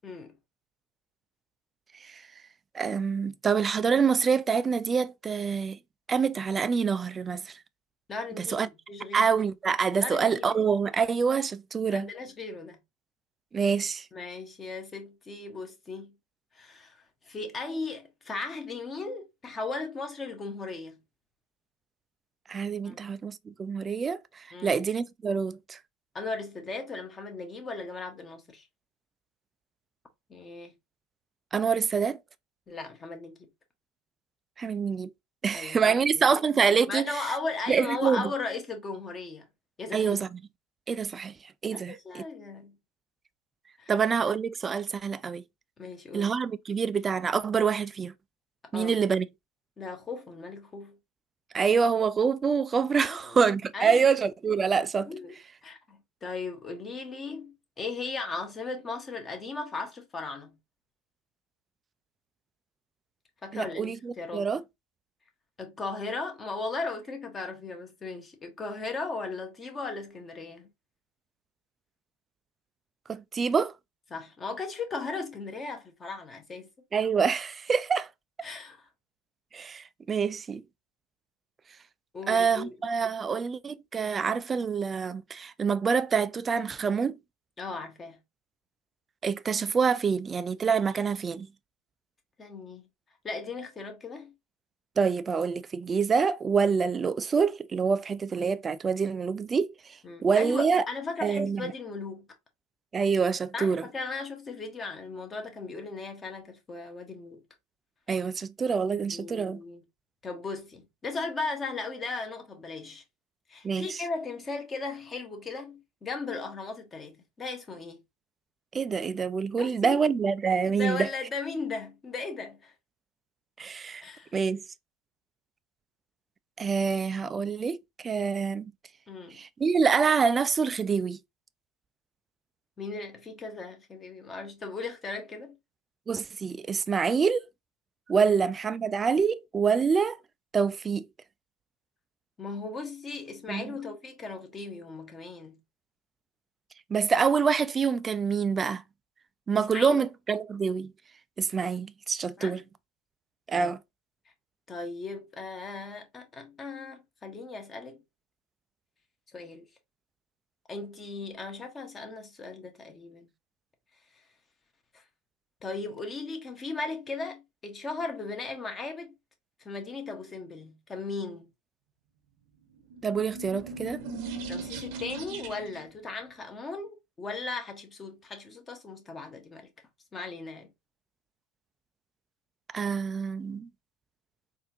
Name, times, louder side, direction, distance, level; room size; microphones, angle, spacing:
voice 1, 0.0-0.3 8.1-9.3 10.0-10.5 11.9-12.8 14.1-16.1 16.5-17.0 17.2-21.0 22.8-23.0 24.5-24.8 26.1-28.7 30.3-30.7 32.7-33.5 35.5-36.3 36.9-39.4 39.8-40.2 41.7-42.8 43.8-43.9 45.8-46.3 48.7-48.9 49.8-51.0 53.0-53.4 53.7-54.1 55.1-55.3 55.6-60.5 63.4-64.5 65.6-70.7 74.1-76.7 78.4-78.9 82.1-82.7 87.6-88.2 92.4-92.8 93.2-94.3 100.0-102.3 103.5-107.4 108.9-109.8 110.2-113.0 113.5-118.0 119.6-120.0 120.6-122.7 124.0-124.3 129.1-129.4 132.8-135.6 142.4-145.6 149.5-150.0 152.4-152.6 153.5-153.7 154.7-158.0 159.3-159.7 160.7-163.3 164.9-165.0 165.6-169.1 169.6-171.5 174.5-179.7 180.1-180.7, left 3 dB, 25° left, 1.2 m, -37 dB
voice 2, 2.7-5.8 6.1-7.6 8.4-8.7 9.1-12.1 13.5-14.1 22.5-25.8 31.5-32.2 34.6-35.1 35.4-37.3 37.7-38.3 39.9-40.3 40.9-41.3 41.6-42.2 43.9-45.4 46.1-48.1 48.7-49.3 51.5-55.1 63.5-64.6 73.1-73.7 76.9-78.1 79.5-80.6 82.3-87.2 89.2-91.5 95.0-100.9 101.2-101.7 102.9-103.8 108.1-109.6 113.6-114.0 118.7-121.1 123.6-124.0 124.3-124.6 126.6-128.7 129.3-131.2 136.1-137.4 138.1-140.2 140.5-141.0 143.5-143.7 146.9-148.8 149.5-150.9 151.4-152.6 153.5-153.8 173.0-174.0 182.7-183.7, right 6 dB, 25° right, 0.3 m, -26 dB
sound 1, 172.8-175.9, right 4 dB, 65° right, 0.8 m, -38 dB
4.1 x 2.6 x 2.7 m
hypercardioid pair, 90°, 0 cm